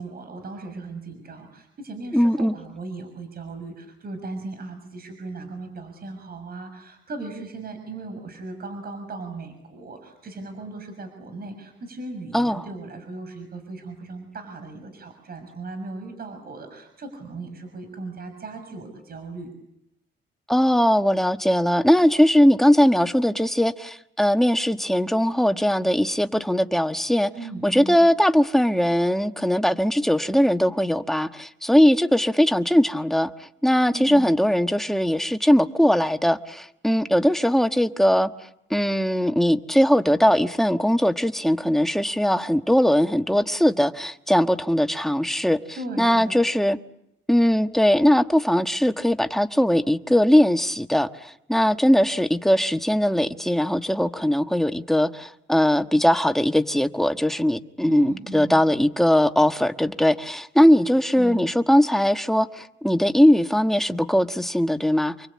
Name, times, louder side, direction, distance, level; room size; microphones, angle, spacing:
voice 1, 0.0-19.5 27.3-28.0 33.9-34.3 45.7-46.4 57.9-58.6 61.2-61.5, right 3 dB, 50° right, 6.6 m, -37 dB
voice 2, 2.1-2.5 12.3-12.6 20.5-27.3 27.6-33.3 33.6-38.3 38.7-45.6 46.0-46.8 47.3-65.3, equal, ahead, 1.4 m, -20 dB
29.0 x 23.0 x 8.7 m
cardioid pair, 90°, 20 cm